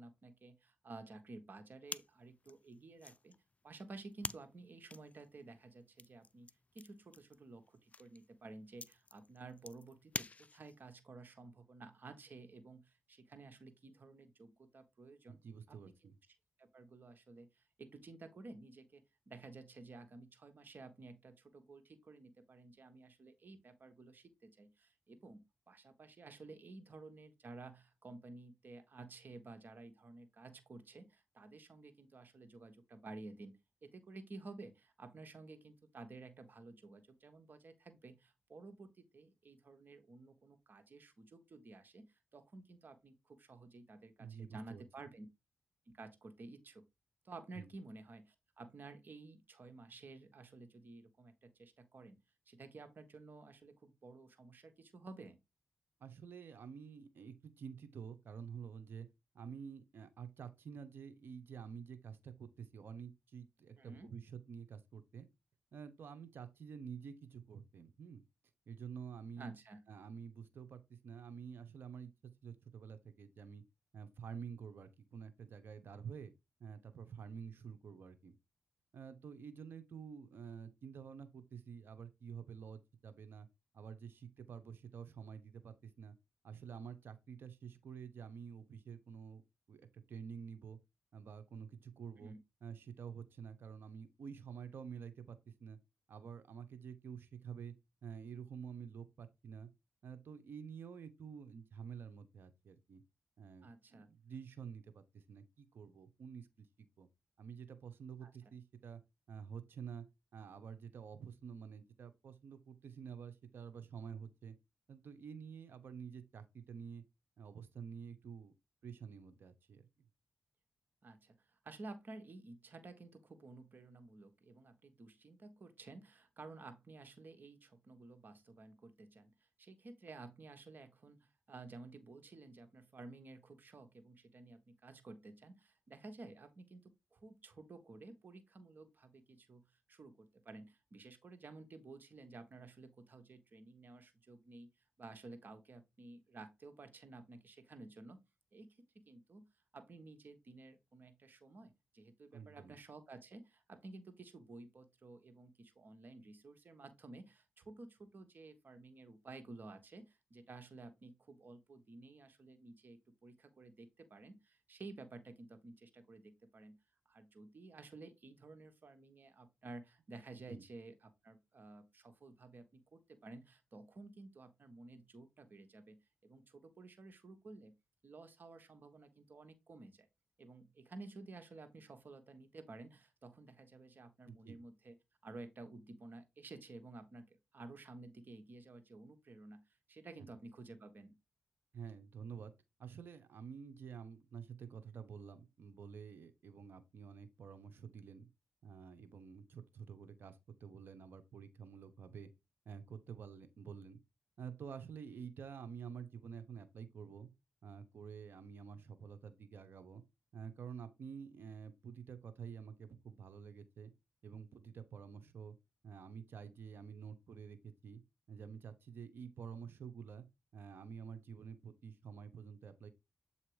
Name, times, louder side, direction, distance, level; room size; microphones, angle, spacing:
voice 1, 0.0-3.3 3.6-6.5 6.7-15.4 15.7-15.8 16.6-45.3 45.9-46.8 47.2-52.2 52.5-55.4 63.8-64.1 69.4-69.8 92.2-92.4 103.6-104.1 108.2-108.3 121.0-144.7 145.0-148.2 148.5-148.7 149.1-149.4 149.7-166.8 167.1-177.7 178.0-180.1 180.4-185.0 185.2-189.6 189.9-191.1, right 3 dB, 60° right, 1.3 m, -54 dB
sound 1, 1.9-10.9, left 4 dB, 40° left, 0.4 m, -49 dB
voice 2, 15.3-16.2 44.2-44.8 47.5-47.7 56.0-59.1 59.3-65.3 65.7-68.2 68.7-69.6 69.9-73.6 73.9-76.3 76.6-78.3 78.9-83.5 83.7-86.1 86.4-89.4 89.7-90.8 91.1-92.3 92.6-95.8 96.1-97.7 98.0-99.7 100.0-103.0 103.4-107.1 107.4-109.0 109.3-110.0 110.3-114.5 114.9-117.0 117.4-118.5 118.8-119.9 152.3-152.8 170.5-170.6 184.3-184.6 190.2-190.3 191.7-192.5 192.8-198.3 198.6-202.3 202.6-204.0 204.4-207.3 207.6-210.0 210.3-213.9 214.2-215.5 215.8-218.0 218.3-220.2 220.5-222.9, right 7 dB, 75° right, 0.8 m, -49 dB
7.8 x 2.8 x 4.8 m
supercardioid pair, 45°, 4 cm